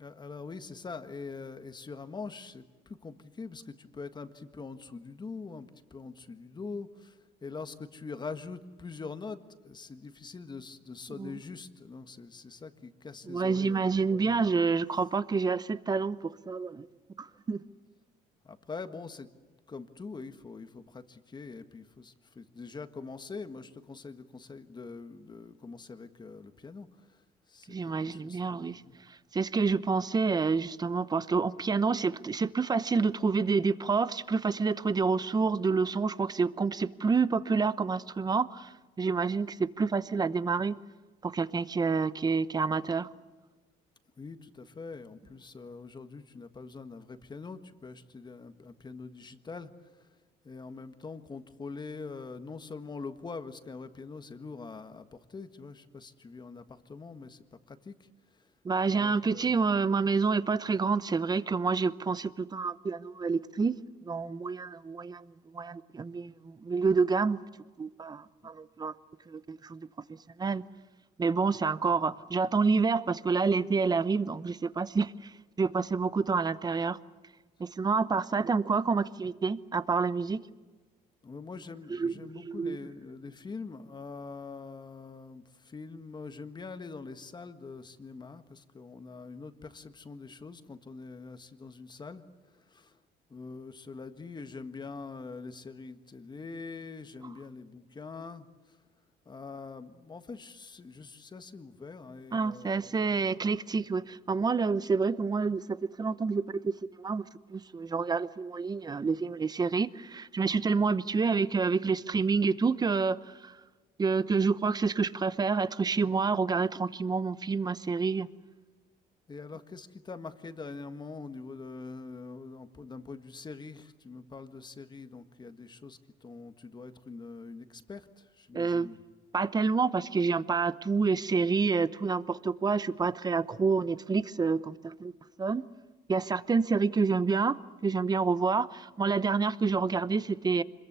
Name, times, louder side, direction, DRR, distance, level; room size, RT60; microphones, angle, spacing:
voice 1, 0.0-9.4 9.6-14.4 18.4-19.3 19.7-29.0 44.2-50.1 50.4-58.1 58.4-58.5 58.9-59.6 81.2-92.2 92.5-93.0 93.3-98.8 99.2-103.2 119.3-129.0, left 4 dB, 25° left, 9 dB, 1.6 m, -44 dB
voice 2, 13.3-16.9 17.2-17.6 27.7-28.8 29.3-38.7 39.0-40.7 41.2-43.1 58.6-63.8 64.0-65.3 65.5-67.4 67.8-68.9 69.3-69.9 70.4-70.6 71.2-75.3 75.6-77.0 77.6-80.4 81.9-82.1 82.4-82.8 102.3-107.2 107.5-113.5 114.0-118.3 128.5-128.9 129.3-135.1 135.4-135.6 136.1-140.6, right 4 dB, 25° right, 16 dB, 0.8 m, -28 dB
26.0 x 22.0 x 8.3 m, 1.3 s
cardioid pair, 110°, 17 cm